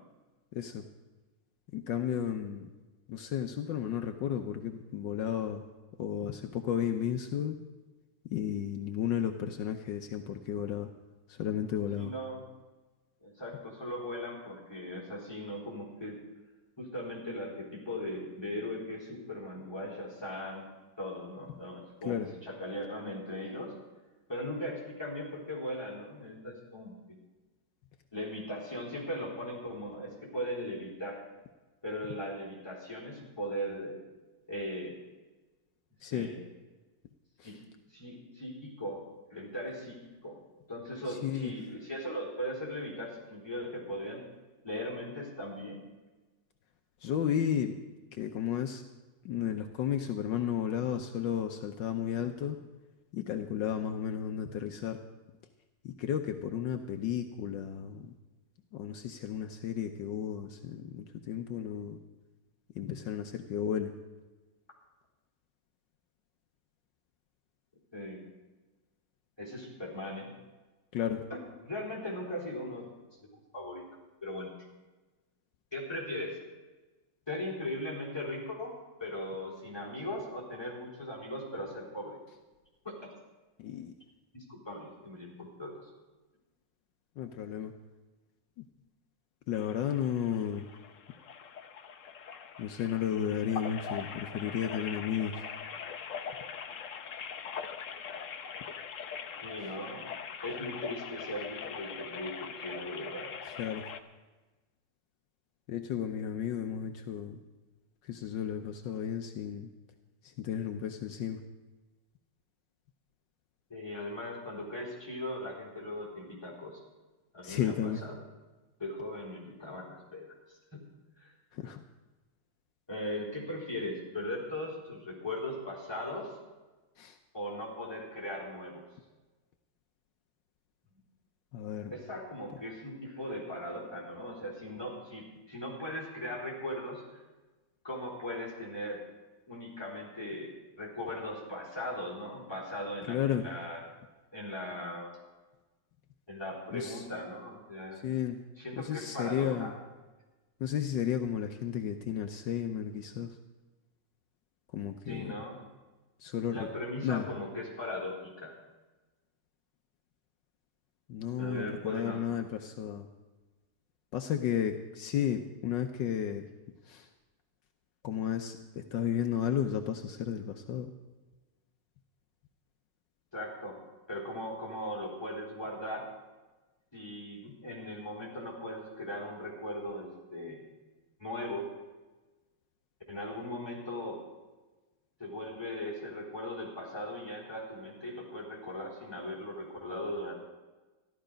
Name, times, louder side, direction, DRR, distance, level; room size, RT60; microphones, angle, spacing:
voice 1, 0.5-0.8 1.7-2.7 3.1-5.6 6.0-7.6 8.2-10.9 11.3-12.1 22.0-22.3 36.0-36.3 37.4-37.5 41.1-41.5 47.0-47.8 48.1-48.8 49.2-52.6 53.1-55.0 55.8-58.1 58.7-62.0 62.7-63.9 70.9-71.2 83.6-83.9 87.2-87.7 88.6-88.7 89.5-90.7 92.6-95.4 103.4-103.8 105.7-107.4 108.0-109.7 110.2-111.4 117.4-118.0 121.5-121.8 127.0-127.2 131.5-131.9 143.1-143.5 146.7-147.0 148.0-148.4 148.8-149.7 150.6-153.4 154.7-155.3 156.2-156.7 157.0-157.3 161.1-163.1 164.1-166.5 166.8-167.1 168.0-170.9, left 9 dB, 75° left, 5 dB, 1.4 m, -33 dB
voice 2, 11.9-12.4 13.2-16.2 16.8-20.6 21.0-22.2 22.4-23.7 24.3-27.2 28.1-31.2 31.8-34.0 34.5-35.0 36.1-36.4 37.4-37.6 37.9-39.0 39.3-40.4 40.7-44.2 44.6-45.8 67.9-68.2 69.4-70.3 71.3-71.4 71.6-72.9 73.2-73.9 74.2-74.5 75.7-76.4 77.3-78.7 79.0-82.2 82.8-83.1 84.3-85.8 99.4-100.1 100.4-103.3 113.7-116.8 117.3-118.2 118.8-120.3 120.7-120.8 121.2-121.3 122.9-126.4 127.3-128.8 131.9-137.2 137.8-139.0 139.5-143.9 144.3-145.1 146.3-148.1 148.6-149.7 155.1-155.6 156.5-158.6 161.4-162.2 173.3-173.8 174.1-176.1 176.9-180.7 181.2-181.7 183.1-184.2 185.2-190.3, left 1 dB, 15° left, -4 dB, 4.0 m, -39 dB
sound 1, 89.5-104.0, left 7 dB, 55° left, 0.9 m, -42 dB
14.5 x 12.5 x 5.1 m, 1.2 s
omnidirectional pair, 2.0 m